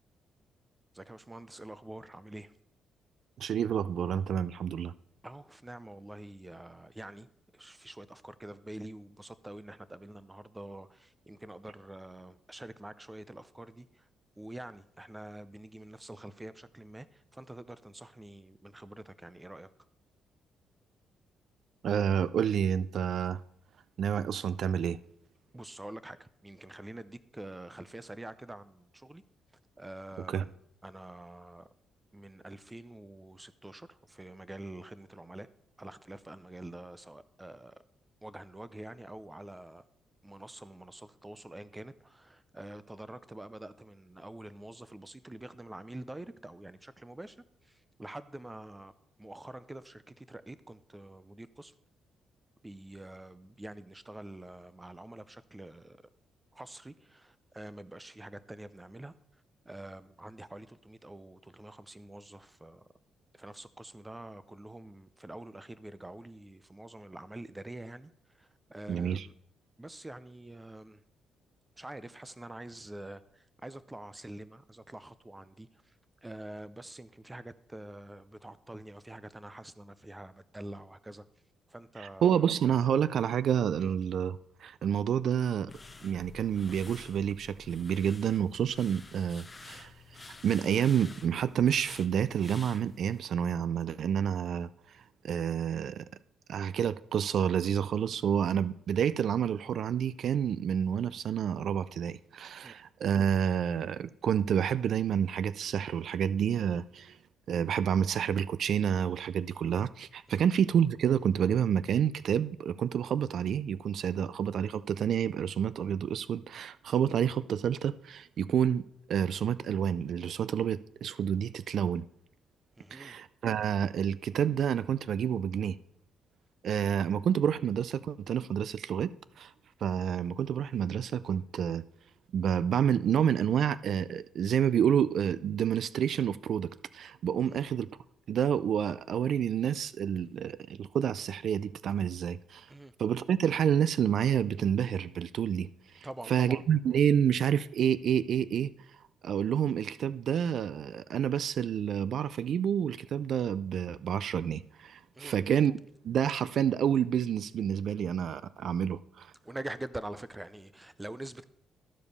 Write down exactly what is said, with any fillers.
ازيك يا باشمهندس؟ ايه الاخبار؟ عامل ايه؟ شريف، الأخبار أنا تمام الحمد لله. اهو في نعمه والله. آه، يعني في شويه افكار كده في بالي، وبسطت قوي ان احنا اتقابلنا النهارده. يمكن اقدر آه، اشارك معاك شويه الافكار دي. ويعني احنا بنيجي من نفس الخلفيه بشكل ما، فانت تقدر تنصحني من خبرتك. يعني ايه رايك؟ آه قول لي أنت ناوي أصلا تعمل إيه؟ بص هقول لك حاجه، يمكن خلينا اديك آه، خلفيه سريعه كده عن شغلي. أوكي. آه، انا من ألفين وستاشر في مجال خدمه العملاء، على اختلاف بقى المجال ده، سواء آه، وجها لوجه يعني او على منصه من منصات التواصل ايا كانت. آه، تدرجت بقى، بدات من اول الموظف البسيط اللي بيخدم العميل دايركت او يعني بشكل مباشر، لحد ما مؤخرا كده في شركتي اترقيت، كنت آه، مدير قسم. بي يعني بنشتغل آه، مع العملاء بشكل آه، حصري. آه، ما بيبقاش في حاجات تانية بنعملها. آه، عندي حوالي ثلاثمائة أو ثلاثمائة وخمسين موظف آه، في نفس القسم ده، كلهم في الأول والأخير بيرجعوا لي في معظم الأعمال الإدارية يعني. آم، جميل. بس يعني آم، مش عارف، حاسس إن أنا عايز آه، عايز أطلع سلمة، عايز أطلع خطوة عندي. آه، بس يمكن في حاجات آه، بتعطلني، أو في حاجات أنا حاسس إن أنا فيها بتدلع وهكذا. فأنت. هو بص، أنا هقول لك على حاجة. ال- الموضوع ده يعني كان بيجول في بالي بشكل كبير جدا، وخصوصا آه من أيام، حتى مش في بداية الجامعة، من أيام ثانوية عامة، لأن أنا آه هحكي لك قصة لذيذة خالص. هو أنا بداية العمل الحر عندي كان من وأنا في سنة رابعة ابتدائي. آه كنت بحب دايما حاجات السحر والحاجات دي. آه آه، بحب اعمل سحر بالكوتشينه والحاجات دي كلها. فكان في تولز كده كنت بجيبها من مكان كتاب، كنت بخبط عليه يكون ساده، اخبط عليه خبطه تانية يبقى رسومات ابيض واسود، خبط عليه خبطه ثالثه يكون آه، رسومات الوان، الرسومات الابيض اسود ودي تتلون. مهم. فالكتاب ده انا كنت بجيبه بجنيه. آه، اما كنت بروح المدرسه، كنت انا في مدرسه لغات. فلما كنت بروح المدرسه كنت آه، ب- بعمل نوع من انواع، آه، زي ما بيقولوا آه، demonstration of product. بقوم اخد البرودكت ده واوري للناس ال- آه، الخدعه السحريه دي بتتعمل ازاي. مهم. فبطبيعه الحال الناس اللي معايا بتنبهر بالتول دي. طبعا طبعا. فجايبها منين؟ مش عارف ايه ايه ايه ايه. اقول لهم الكتاب ده انا بس اللي بعرف اجيبه، والكتاب ده ب عشرة جنيه. مهم. فكان ده حرفيا ده اول بيزنس بالنسبه لي انا اعمله. وناجح جدا على فكرة يعني. لو نسبة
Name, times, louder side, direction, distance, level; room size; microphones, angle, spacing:
voice 1, 0.9-2.5 5.2-7.3 7.5-13.9 14.4-17.1 17.3-19.7 25.5-29.2 29.8-30.5 30.8-31.7 32.1-35.5 35.8-37.7 38.2-39.8 40.2-47.4 48.0-48.9 49.2-51.7 52.6-56.0 56.5-59.1 59.7-62.8 63.4-68.1 68.4-69.3 69.8-71.0 71.8-73.2 73.6-75.7 76.2-81.2 81.7-82.4 83.8-83.9 102.6-102.7 110.3-110.5 122.8-123.2 137.4-137.7 142.7-142.9 146.0-146.6 155.2-155.4 159.4-161.4, right 1 dB, 15° right, 0.5 m, -46 dB
voice 2, 3.4-4.9 21.8-23.4 24.0-25.0 30.3-30.4 68.9-69.3 82.0-85.7 86.0-89.9 90.4-94.7 95.2-96.0 96.5-107.1 107.5-122.0 122.9-125.8 126.6-129.5 129.8-131.9 132.3-137.9 138.3-142.7 143.0-145.7 145.9-148.7 149.2-155.8 156.0-159.3, right 8 dB, 65° right, 0.3 m, -29 dB
sound 1, 85.7-93.2, left 3 dB, 25° left, 0.9 m, -50 dB
12.0 x 5.0 x 5.4 m
cardioid pair, 90°, 0 cm